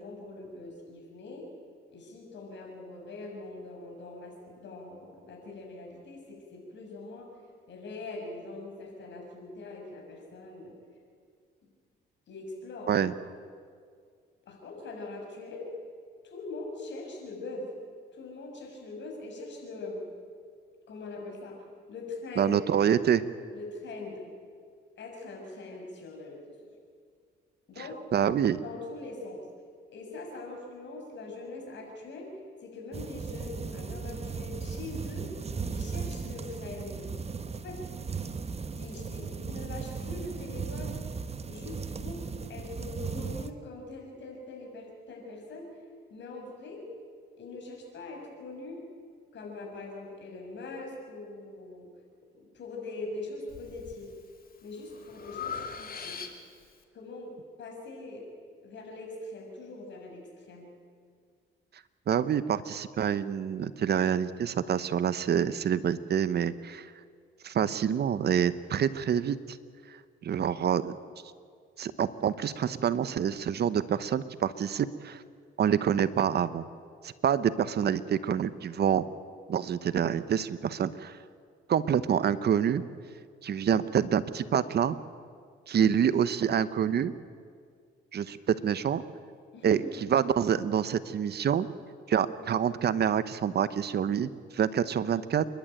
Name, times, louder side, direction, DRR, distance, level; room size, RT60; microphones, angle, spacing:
voice 1, 0.0-1.5 1.9-7.3 7.7-10.7 12.3-12.9 14.5-15.7 16.3-17.7 18.1-20.0 20.9-21.6 21.9-22.6 23.5-24.2 25.0-26.5 27.7-28.2 28.6-29.4 29.9-32.3 32.6-35.3 35.6-37.1 37.6-37.8 38.8-41.0 41.5-42.2 42.5-45.7 46.1-46.9 47.4-48.8 49.3-51.9 52.4-54.1 54.6-56.2 56.9-57.3 57.6-58.3 58.6-60.7 89.5-90.0, left 2 dB, 65° left, 2 dB, 6.1 m, -42 dB
voice 2, 22.4-23.2 28.1-28.6 62.1-66.9 67.4-69.6 70.2-70.9 71.8-75.2 75.6-76.6 77.0-79.0 79.5-81.2 81.7-82.8 83.4-85.0 85.7-87.1 88.1-89.0 89.6-91.7 92.1-95.5, right 8 dB, 55° right, 15 dB, 0.9 m, -27 dB
sound 1, 32.9-43.5, right 5 dB, 30° right, 1.2 m, -37 dB
Breathing, 53.5-54.0 54.5-56.7, left 6 dB, 45° left, 2.3 m, -40 dB
28.5 x 11.5 x 8.9 m, 2.1 s
cardioid pair, 90°, 20 cm